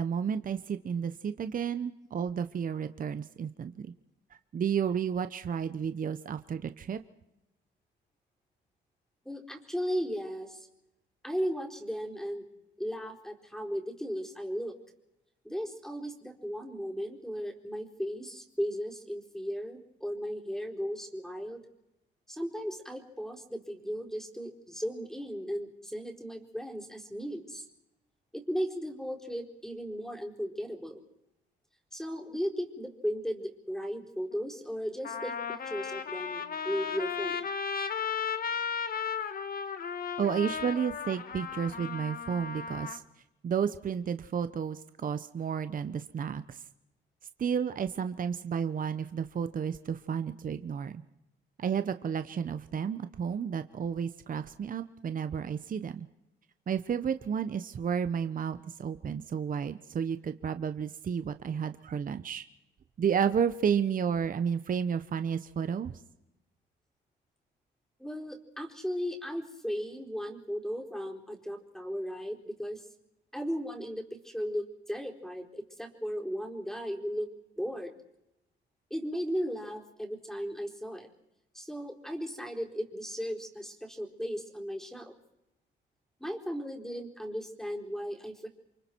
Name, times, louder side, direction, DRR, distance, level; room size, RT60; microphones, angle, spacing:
voice 1, 0.0-3.9 4.5-7.0 40.2-43.0 43.4-46.6 47.4-51.0 51.6-56.1 56.7-62.4 63.0-66.0, right 7 dB, 45° right, 10 dB, 1.0 m, -32 dB
voice 2, 9.2-10.7 11.2-12.5 12.8-14.8 15.4-21.7 22.3-27.6 28.3-31.0 31.9-37.5 68.0-72.9 73.3-77.3 77.6-77.9 78.9-81.1 81.5-85.1 86.2-88.5, equal, ahead, 2 dB, 4.4 m, -36 dB
Trumpet, 34.3-34.4 35.0-43.0, left 6 dB, 45° left, 1.7 m, -35 dB
29.0 x 24.0 x 4.6 m, 0.89 s
cardioid pair, 90°, 20 cm